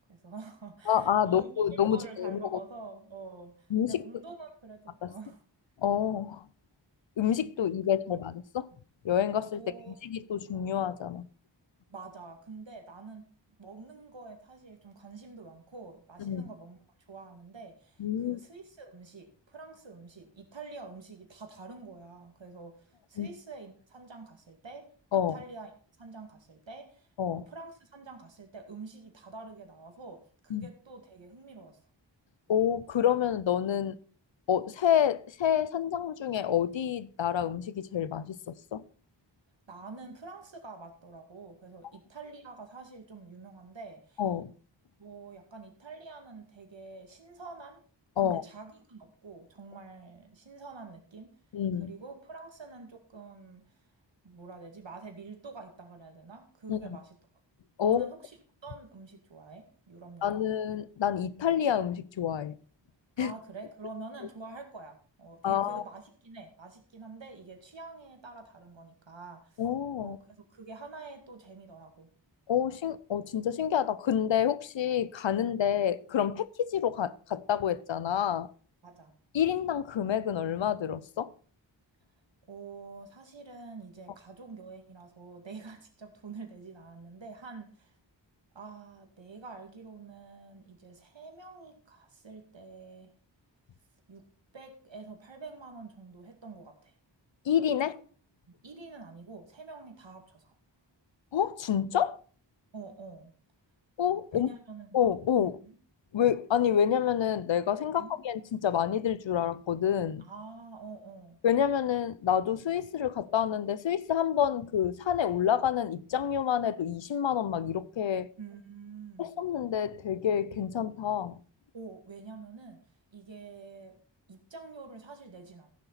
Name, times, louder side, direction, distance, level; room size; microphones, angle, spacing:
voice 1, 0.1-1.6 1.9-5.4 8.1-8.2 9.6-10.0 11.9-13.3 13.6-16.8 17.1-24.9 25.3-25.7 26.0-31.8 39.7-44.2 45.0-47.8 48.2-51.3 51.8-53.6 54.2-57.2 57.8-58.4 58.6-60.5 61.4-61.5 63.2-69.6 70.0-70.2 70.5-72.1 78.8-79.1 82.5-87.9 88.5-93.1 94.1-94.2 94.5-96.9 97.9-98.0 98.5-100.6 102.7-103.3 104.3-104.9 105.4-105.8 107.9-108.2 110.2-111.4 118.4-119.3 121.7-122.8 123.1-124.0 124.3-125.7, right 4 dB, 75° right, 2.2 m, -47 dB
voice 2, 0.9-2.6 3.7-4.0 5.0-5.1 5.8-6.4 7.2-8.7 9.0-11.3 16.2-16.5 18.0-18.4 23.2-23.3 25.1-25.4 27.2-27.4 30.5-30.7 32.5-34.0 34.5-38.8 44.2-44.5 48.2-48.4 51.5-51.9 56.7-56.8 57.8-58.1 60.2-62.6 63.2-63.3 65.4-65.8 69.6-70.2 72.5-78.5 79.3-81.3 97.5-97.9 101.3-102.2 104.0-104.5 104.9-105.6 106.1-110.3 111.4-118.3 119.2-121.4, left 9 dB, 80° left, 0.6 m, -28 dB
15.0 x 6.9 x 4.1 m
wide cardioid pair, 70°, 45 cm